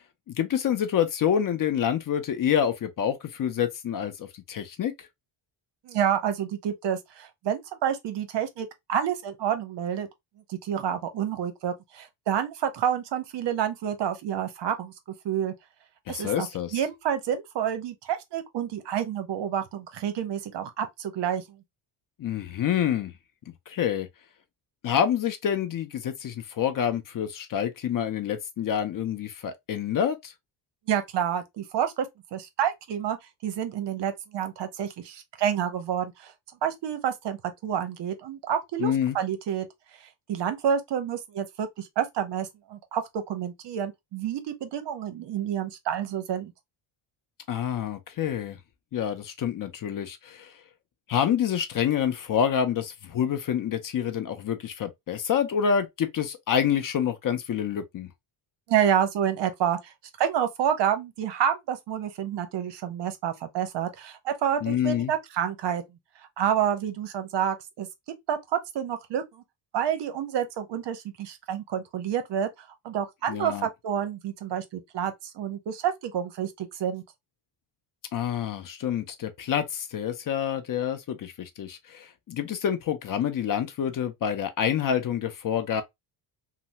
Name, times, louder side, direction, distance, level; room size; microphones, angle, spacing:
voice 1, 0.3-5.1 16.1-16.8 22.2-23.1 23.7-24.1 24.8-30.3 38.8-39.2 47.5-48.6 48.9-50.6 51.1-58.1 64.6-65.1 73.3-73.7 78.1-85.8, left 8 dB, 45° left, 0.5 m, -27 dB
voice 2, 5.8-10.1 10.5-14.9 15.2-15.5 16.1-16.5 16.7-21.4 30.9-32.1 32.3-33.2 33.4-36.3 36.6-37.4 37.6-39.7 40.3-46.5 58.7-59.9 60.2-65.8 66.4-67.9 68.3-69.4 69.7-77.0, right 9 dB, 55° right, 0.7 m, -29 dB
3.1 x 2.0 x 2.8 m
cardioid pair, 105°, 50 cm